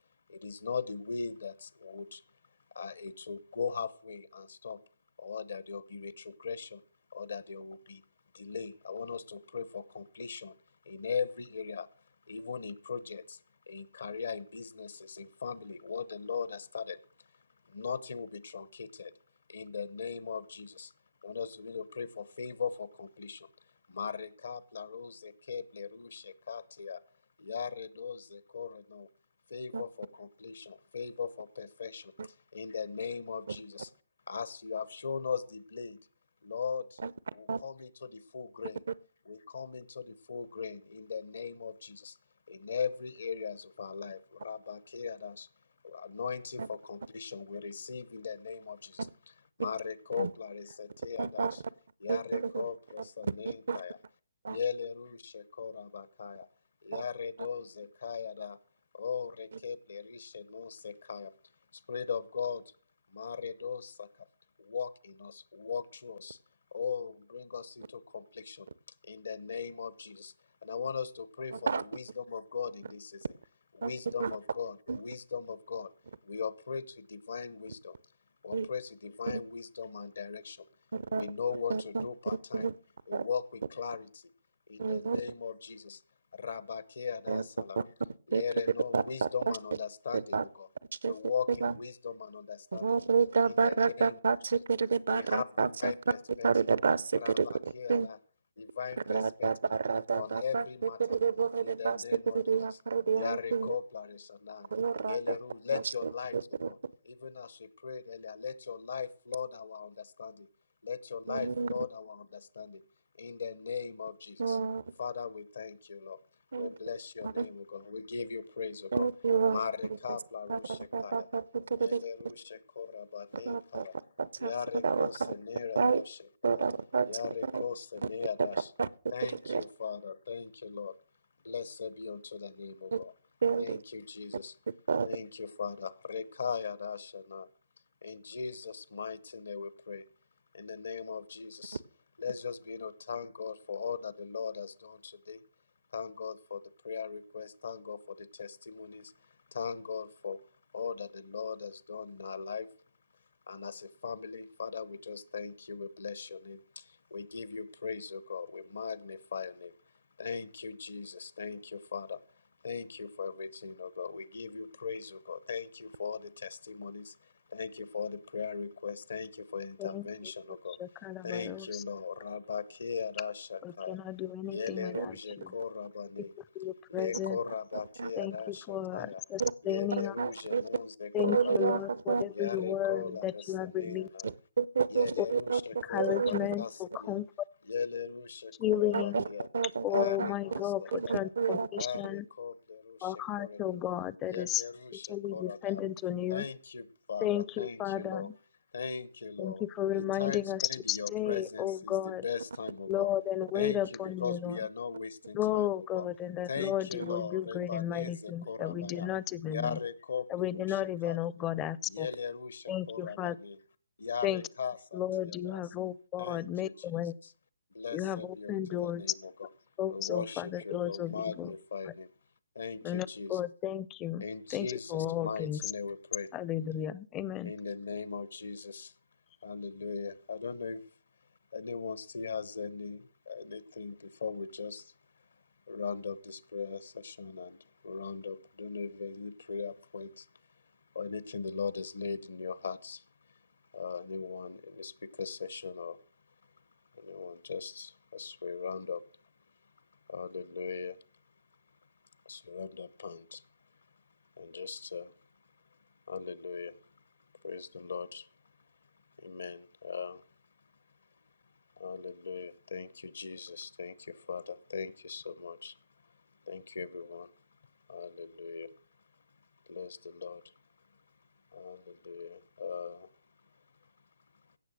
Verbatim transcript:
It is not the way that would uh, it will go halfway and stop, or that there will be retrogression, or that there will be delay. I want us to pray for completion in every area, even in projects, in career, in businesses, in family. What the Lord has started, nothing will be truncated in the name of Jesus. I want us to really pray for favor for completion. Favor for completion, favor for perfection in the name of Jesus. As you have shown us the blade, Lord, we come into the full grain. We come into the full grain in the name of Jesus. In every areas of our life, anointing for completion, we receive in the name of Jesus. Oh, Spirit of God, walk in us, walk through us. Oh, bring us into completion in the name of Jesus. And I want us to pray for the wisdom of God in this season. Wisdom of God, wisdom of God. We operate with divine wisdom. We operate with divine wisdom and direction. We know what to do part time. We walk with clarity in the name of Jesus. Rabakea da salam. There is no wisdom and understanding, God. To walk in wisdom and understanding. In the name of divine perspective on every matter in the name of Jesus. Let your light, Lord, even as we prayed earlier, let your light flood our understanding. Let your light flood our understanding in the name of Jesus. Father, we thank you, Lord. We bless your name, O God. We give you praise, O God. Thank you, Father. Thank you, Lord. Blessed be unto the name of God. Thank you, Jesus. Thank you, Father. In Jesus' mighty name we pray. In the name of Jesus. Let's just begin to thank God for all that the Lord has done today. Thank God for the prayer requests. Thank God for the testimonies. Thank God for all that the Lord has done in our life. And as a family, Father, we just thank you. We bless your name. We give you praise, O God. We magnify your name. Thank you, Jesus. Thank you, Father. Thank you for everything, O God. We give you praise, O God. Thank you for all the testimonies. Thank you for the prayer request. Thank you for intervention, O God. Thank you, Lord. We cannot do anything without you. Thank you for your presence. Thank you for sustaining us. Thank you, Lord, for every word that you have released, for encouragement, for comfort, healing, oh my God, for transformation. Our heart, oh God, that is totally dependent on you. Thank you, Father. Thank you, Thank Father. You, Thank you, Lord. Thank you for reminding us to stay, oh God, Lord, and wait Thank upon you, Lord. Oh God, and that, Thank Lord, you will do great and mighty things that we did not even know, that we did not even, oh God, ask for. Thank you, Father. Thank you, Lord, you have, oh God, made the way. You have opened doors, also, Father, doors of evil. Thank you, Jesus. God, thank you. In thank Jesus you for all things. Name we pray. Hallelujah. Amen. In the name of Jesus. Hallelujah. I don't know if anyone still has any anything before we just round up this prayer session and round up. I don't know if there's any prayer point or anything the Lord has laid in your hearts. Uh, anyone in the speaker session or anyone just as we round up. Hallelujah. Surrender pant and just uh, hallelujah, praise the Lord, amen. Uh, hallelujah, thank you, Jesus, thank you, Father, thank you so much, thank you, everyone. Hallelujah, bless the Lord. Hallelujah. Uh,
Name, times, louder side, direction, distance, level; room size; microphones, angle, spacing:
voice 1, 0.3-2.2 2.7-4.8 5.2-6.8 7.1-8.0 8.3-10.6 10.9-11.9 12.3-13.4 13.7-17.0 17.7-19.1 19.5-20.9 21.2-23.5 23.9-27.0 27.4-29.1 29.5-33.9 34.3-36.0 36.4-37.0 37.3-38.8 39.2-42.2 42.5-45.5 45.8-49.1 49.6-51.6 52.0-54.0 54.5-56.5 56.8-58.6 58.9-61.3 61.7-62.7 63.1-64.3 64.6-66.4 66.7-68.7 69.0-70.3 70.6-73.3 73.7-75.9 76.2-78.0 78.4-80.7 81.1-82.7 83.1-84.3 84.7-86.0 86.3-87.8 88.3-90.7 91.0-93.0 93.4-94.2 95.1-96.5 97.2-97.3 97.7-98.2 98.6-99.5 100.1-101.0 101.6-102.8 103.1-104.7 105.0-106.8 107.0-110.5 110.8-112.8 113.2-114.6 115.0-116.2 116.6-119.1 119.5-121.3 121.8-123.9 124.4-126.6 127.1-128.7 129.1-131.0 131.4-133.1 133.5-134.6 135.0-137.5 138.0-140.1 140.5-141.8 142.2-145.4 145.9-149.1 149.5-150.4 150.7-152.7 153.5-159.7 160.2-162.2 162.6-174.0 174.4-176.3 176.9-179.2 179.6-181.8 182.3-184.3 184.9-187.2 187.6-189.5 189.9-191.3 191.7-193.8 194.3-195.8 196.3-198.3 198.7-199.6 199.9-200.4 200.7-203.1 203.5-206.1 206.5-209.1 209.4-211.5 211.9-213.6 214.0-215.6 216.2-217.3 217.7-219.5 219.9-222.1 222.5-223.4 224.2-226.3 227.4-228.9 229.4-230.9 231.5-234.9 235.7-240.3 240.9-243.0 243.7-246.0 246.9-249.1 250.1-251.0 252.2-253.4 254.4-255.1 256.1-256.8 257.4-258.3 259.2-260.3 261.8-265.8 266.4-267.3 267.9-268.7 269.6-270.5 271.5-273.1, left 6 dB, 65° left, 0.9 m, -39 dB
voice 2, 51.2-51.6 52.1-52.7 53.5-53.8 54.4-54.6 56.9-57.0 71.5-71.8 73.8-73.9 74.2-74.4 74.9-75.0 78.5-78.7 79.3-79.4 80.9-81.2 81.7-82.1 82.5-82.7 83.1-83.3 84.8-85.2 87.3-87.4 87.8-87.9 88.3-88.4 88.9-89.6 90.1-90.4 91.0-91.2 91.5-91.7 92.7-95.9 96.4-97.5 97.9-98.1 99.1-102.0 102.3-103.8 104.7-105.3 105.7-106.7 111.3-111.7 114.4-114.8 116.5-116.7 117.2-117.5 118.9-119.6 120.5-122.0 123.5-123.9 124.2-124.5 124.8-125.3 125.8-126.0 126.4-127.1 127.4-127.6 128.5-128.9 129.2-129.6 132.9-133.0 133.4-133.8 134.9-135.1 174.9-175.1 178.0-178.1 179.4-179.5 180.2-180.6 181.2-181.8 182.1-182.2 184.2-186.5 188.9-189.2 189.5-190.3 190.9-191.7 207.1-207.2, right 5 dB, 65° right, 0.6 m, -30 dB
voice 3, 170.8-171.8 173.6-175.5 176.6-177.4 178.2-180.1 181.1-184.1 185.2-185.3 185.9-187.3 188.6-189.2 189.8-192.2 193.0-194.6 194.9-196.4 197.2-198.3 199.4-202.2 202.9-204.6 205.3-209.8 210.3-212.1 212.7-213.4 214.2-214.4 214.9-217.1 217.9-219.0 219.8-221.5 222.8-224.2 224.5-225.7 226.3-227.5, left 12 dB, 20° left, 0.5 m, -33 dB
16.5 x 6.7 x 6.2 m
figure-of-eight pair, 140°, 0 cm